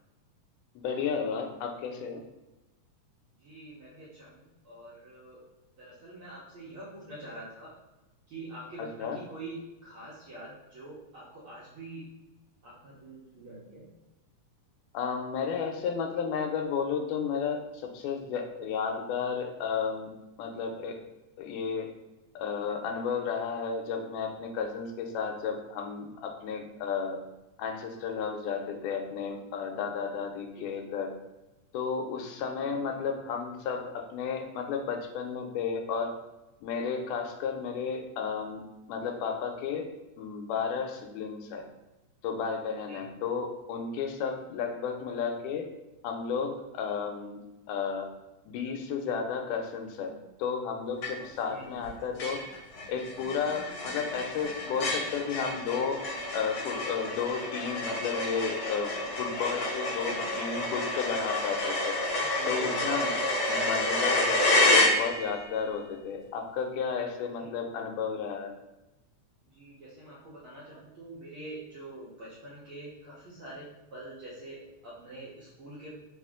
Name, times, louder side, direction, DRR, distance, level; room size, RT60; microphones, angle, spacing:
voice 1, 0.8-2.2 8.8-9.2 14.9-20.1 20.4-21.0 21.4-22.0 22.4-27.3 27.6-31.1 31.7-36.2 36.6-38.6 38.9-41.7 42.2-45.7 46.0-47.4 47.7-48.1 48.5-52.4 52.9-62.0 62.5-63.1 63.5-68.5, left 6 dB, 85° left, 4 dB, 2.1 m, -33 dB
voice 2, 3.4-5.4 5.8-7.7 8.3-12.1 12.6-13.9 30.5-30.7 32.8-32.9 42.9-43.0 51.5-51.8 60.0-60.3 62.2-62.9 67.4-67.5 69.5-75.9, right 2 dB, 70° right, -8 dB, 1.3 m, -45 dB
sound 1, 51.0-51.5 51.8-51.9 52.2-65.5, left 2 dB, 60° left, 1.5 m, -29 dB
4.8 x 2.5 x 3.6 m, 1.0 s
omnidirectional pair, 3.6 m